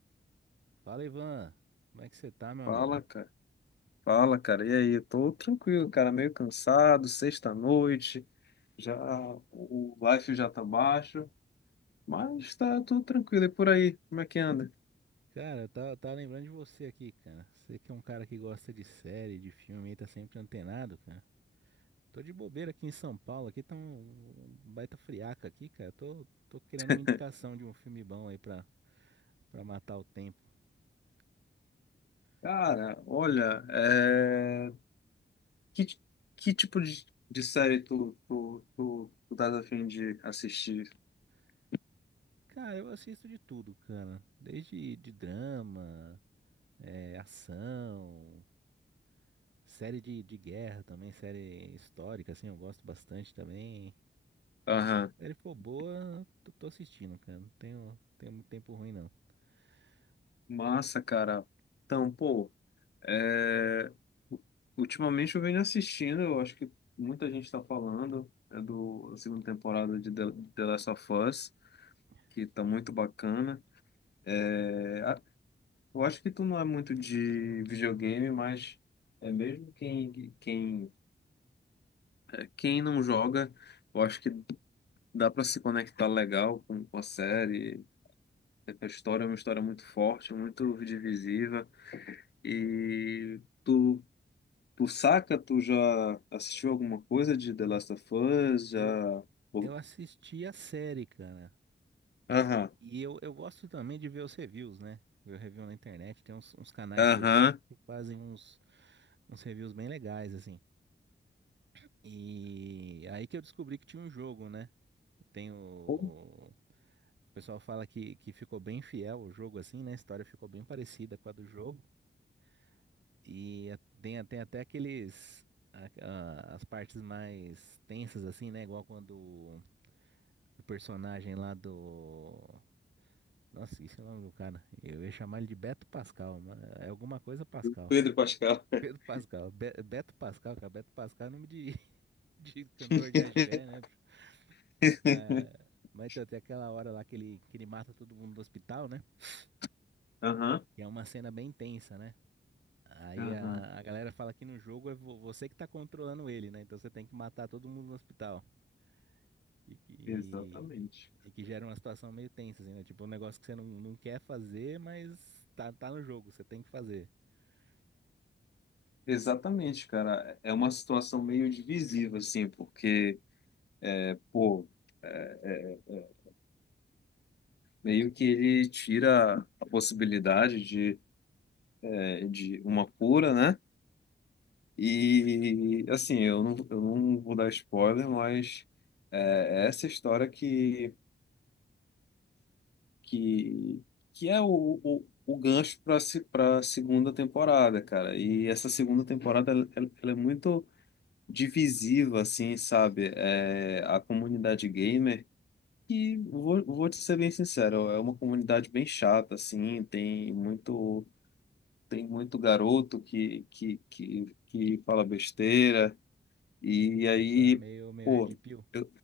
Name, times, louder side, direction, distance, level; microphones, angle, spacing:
voice 1, 0.8-1.5 1.9-3.0 15.3-21.2 22.1-29.2 29.5-30.3 42.5-46.2 46.8-48.4 49.7-53.9 55.2-56.3 56.6-59.1 59.6-60.0 72.1-72.3 98.7-99.0 99.6-101.5 102.8-105.0 105.2-107.4 107.9-110.6 111.7-114.7 115.3-116.5 117.3-121.8 123.2-125.4 125.7-129.6 130.0-130.2 130.7-132.6 133.5-137.9 138.8-141.9 142.4-144.5 145.0-145.6 145.9-149.5 150.8-152.1 152.9-158.4 159.7-160.7 161.2-167.1 217.2-218.6, right 6 dB, 85° right, 1.4 m, -44 dB
voice 2, 2.7-3.2 4.1-8.2 8.8-11.3 12.1-14.7 26.9-27.2 32.4-34.8 35.8-35.9 36.4-37.0 37.3-40.9 54.7-55.1 60.5-61.4 61.9-62.5 63.0-63.9 64.8-66.7 67.0-71.5 72.4-73.6 74.3-75.2 75.9-78.7 79.2-80.9 82.3-83.5 83.9-84.4 85.1-87.8 88.7-94.0 94.8-99.2 99.5-99.7 102.3-102.7 107.0-107.6 115.9-116.1 137.6-138.8 142.9-143.5 144.8-145.4 150.2-150.6 153.2-153.6 160.1-161.0 169.1-173.2 173.8-174.7 175.0-176.1 177.8-181.0 181.8-183.6 184.8-188.6 189.1-190.9 193.1-193.8 194.2-200.6 201.3-205.2 205.9-211.0 211.9-215.9 216.6-217.6 218.1-218.3 218.7-218.8, left 7 dB, 70° left, 0.5 m, -29 dB
wide cardioid pair, 85°, 18 cm